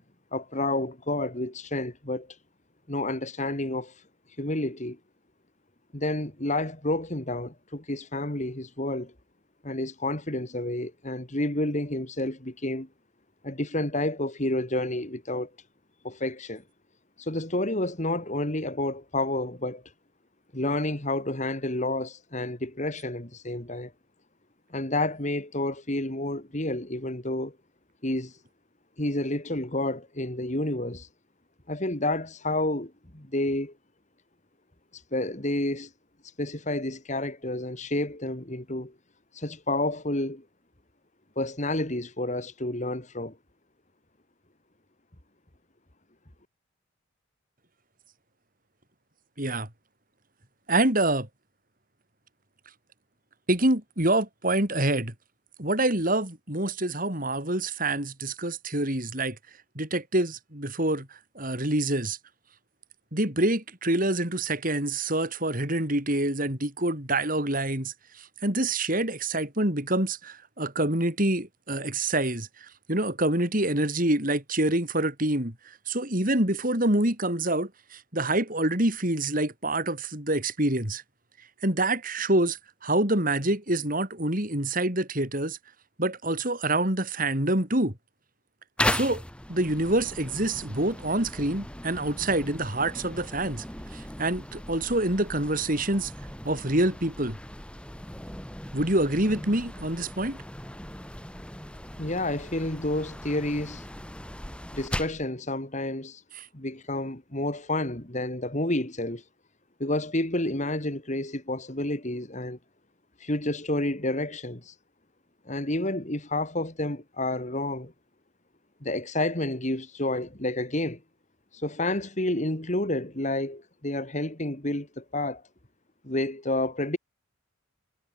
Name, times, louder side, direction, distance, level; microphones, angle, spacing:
voice 1, 0.3-2.4 2.9-3.9 4.4-5.0 5.9-9.1 9.6-12.9 13.4-15.5 16.0-16.6 17.2-19.8 20.5-23.9 24.7-27.6 28.0-28.3 29.0-31.1 31.7-33.7 34.9-35.9 36.4-38.9 39.3-40.4 41.4-43.4 102.0-103.9 104.7-106.2 106.5-109.2 109.8-112.6 113.2-114.7 115.5-117.9 118.8-121.0 121.5-125.4 126.0-127.0, left 1 dB, 35° left, 2.8 m, -30 dB
voice 2, 49.4-49.7 50.7-51.3 53.5-55.1 55.6-59.4 59.8-61.1 61.4-62.2 63.1-81.0 81.6-85.6 86.0-87.9 88.9-89.2 89.5-93.6 93.9-96.1 96.4-97.4 98.7-100.4 106.4-106.5, right 1 dB, 40° right, 5.8 m, -26 dB
sound 1, 88.8-105.3, left 1 dB, 5° left, 2.2 m, -37 dB
head